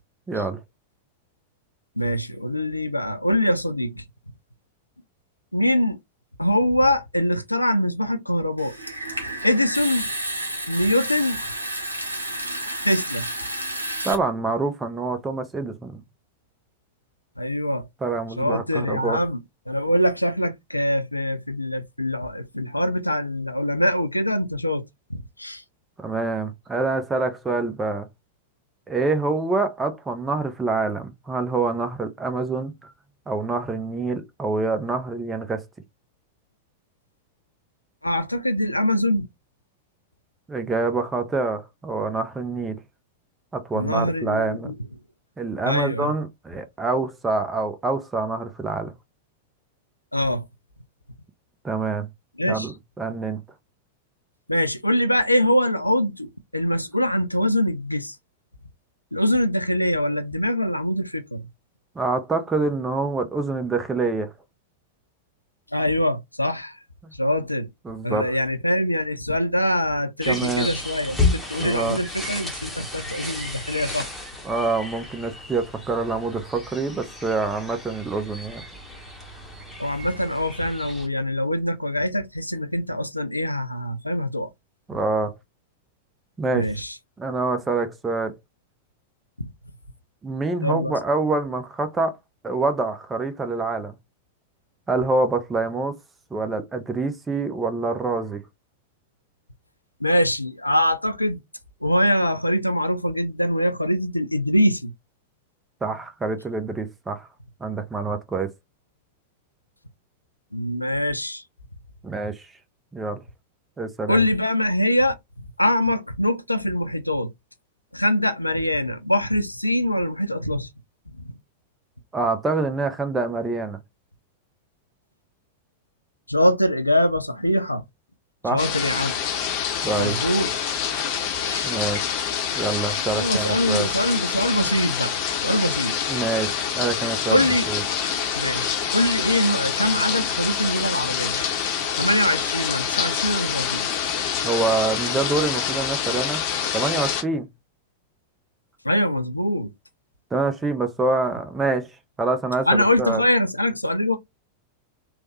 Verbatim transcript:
يلا. ماشي، قول لي بقى، قول لي يا صديقي، مين هو اللي اخترع المصباح الكهربائي؟ اديسون، نيوتن، تسلا؟ طبعا معروف ان هو توماس اديسون ايوه. طلع مصباح شاطر يا الكهربائي. عم، انا بقول لك شكلك آه، في في ال- في الع- في الحوار بتاع العلماء وكده انت شاطر. تمام، انا اسالك سؤال بقى. ايه هو اطول نهر في العالم؟ هل هو نهر الامازون او نهر النيل او يا نهر اليانغستي؟ اعتقد الامازون. اجابة خاطئة، هو نهر النيل اطول نهر نهر في العالم. النيل. ايوه. الامازون اوسع او اوسع نهر في العالم. اه. تمام. يلا ماشي. اسالني انت. ماشي، قول لي بقى، ايه هو العضو المسؤول عن توازن الجسم؟ الاذن الداخليه ولا الدماغ ولا العمود الفقري؟ اعتقد ان هو الاذن الداخلية. ايوه صح، شاطر. انا بالظبط. يعني فاهم، يعني السؤال ده تريكي كده تمام. شويه، ممكن تقول العمود اه. الفقري بس انت تقول الاذن الداخليه صح. اه ممكن ناس كتير تفكر العمود الفقري، بس عامة الأذن يعني. وعامة اه فعلا، لو يعني لو ودنك وجعتك تحس انك انت اصلا ايه، ه- ه- فاهم، هتقع. اه ماشي. ماشي. أنا أسألك سؤال. مين هو يلا صح. أول من خطأ وضع خريطة للعالم؟ هل هو بطليموس ولا الأدريسي ولا الرازي؟ ماشي، اعتقد وهي خريطة معروفة جدا، وهي خريطة الإدريسي. صح، خريطة الإدريس، صح، عندك معلومات كويسة. ماشي. ماشي يلا اسأل قول أنت. لي بقى، ما هي أعمق نقطة في المحيطات؟ خندق ماريانا، بحر الصين، ولا المحيط الأطلسي؟ أعتقد إنها خندق ماريانا. شاطر، إجابة صحيحة. صح؟ شاطر يا عم. طيب. مظبوط. ماشي. يلا أسألك سؤال أنا سؤال سؤال. سؤال سؤال بسيط بقى. سؤال بسيط. ماشي أسألك أنا سؤال قول لي. بسيط. ماشي، قول لي إيه كم عدد حروف الميم العربية؟ ثمانية وعشرين ولا تسعة وعشرين ولا ثلاثين؟ هو مش ده دوري المفروض ان انا اسال انا؟ ثمانية وعشرين. أيوه مظبوط. ثمانية وعشرين، بس هو ماشي خلاص انا هسأل أنا قلت السؤال. أغير أسألك سؤالين.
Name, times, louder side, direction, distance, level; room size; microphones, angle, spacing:
voice 1, 0.3-0.6 14.0-16.0 18.0-19.2 26.0-28.1 28.9-32.9 33.3-35.7 40.5-42.8 43.5-44.7 45.4-48.9 51.6-52.1 52.4-53.4 62.0-64.3 67.8-68.3 70.3-70.7 71.6-72.0 74.4-78.6 84.9-85.4 86.4-86.7 87.2-88.4 90.2-92.2 92.4-94.0 94.9-96.0 96.3-98.4 105.8-107.3 107.6-108.5 112.0-112.5 112.9-113.2 113.8-114.2 122.1-123.8 128.4-128.6 129.8-130.2 131.6-132.0 132.6-133.9 136.1-137.4 137.7-137.8 144.4-146.4 146.7-147.5 150.3-151.9 152.2-153.2, right 3 dB, 15° right, 0.5 m, -26 dB
voice 2, 2.0-4.0 5.5-6.0 6.4-8.8 9.4-10.1 10.7-11.4 12.8-13.3 17.4-17.9 18.4-19.4 19.7-24.8 25.1-25.6 38.0-39.3 43.7-44.7 45.7-46.1 50.1-50.4 52.4-52.7 54.5-58.2 59.1-61.5 65.7-66.8 67.2-67.7 68.0-74.1 79.8-84.5 86.5-86.9 89.4-89.5 90.6-90.9 100.0-101.4 101.8-104.9 110.5-111.4 114.1-115.2 115.6-117.3 117.9-120.7 126.3-127.8 128.5-129.1 130.0-130.5 131.4-131.7 133.2-136.0 137.3-137.6 138.4-141.4 142.0-143.9 148.8-149.7 152.7-154.2, left 1 dB, 85° left, 0.3 m, -23 dB
Water tap faucet / Sink (filling or washing) / Trickle dribble, 8.6-14.1, right 1 dB, 85° right, 0.6 m, -31 dB
sound 1, 70.2-81.1, left 3 dB, 5° left, 1.0 m, -32 dB
sound 2, 128.6-147.2, left 8 dB, 45° left, 0.7 m, -26 dB
3.2 x 2.1 x 2.7 m
figure-of-eight pair, 90°, 0 cm